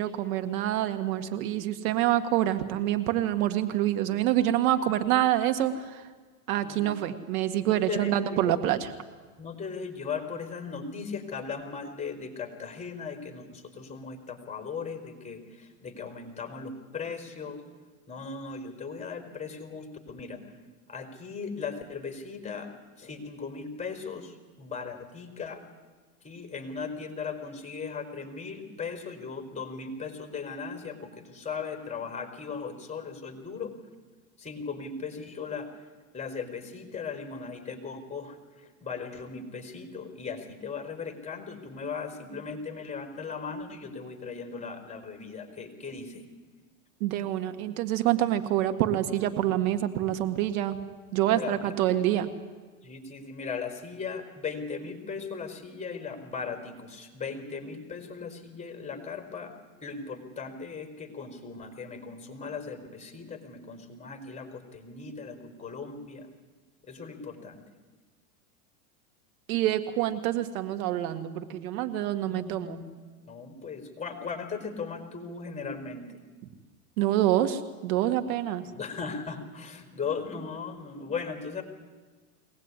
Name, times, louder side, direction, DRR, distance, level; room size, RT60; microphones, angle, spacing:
voice 1, 0.0-6.1 6.5-8.9 47.0-50.8 51.1-52.3 69.5-72.8 77.0-78.7, right 13 dB, 65° right, 9 dB, 1.9 m, -26 dB
voice 2, 6.6-6.9 7.6-8.6 9.4-17.6 18.1-20.4 20.9-22.7 23.0-25.6 26.2-33.7 34.4-35.7 36.1-46.2 51.3-52.0 52.8-59.5 59.8-66.3 66.9-67.6 72.3-72.9 73.3-76.2 78.7-81.6, left 5 dB, 15° left, 6 dB, 4.4 m, -38 dB
23.0 x 18.5 x 9.8 m, 1.4 s
hypercardioid pair, 115°, 45 cm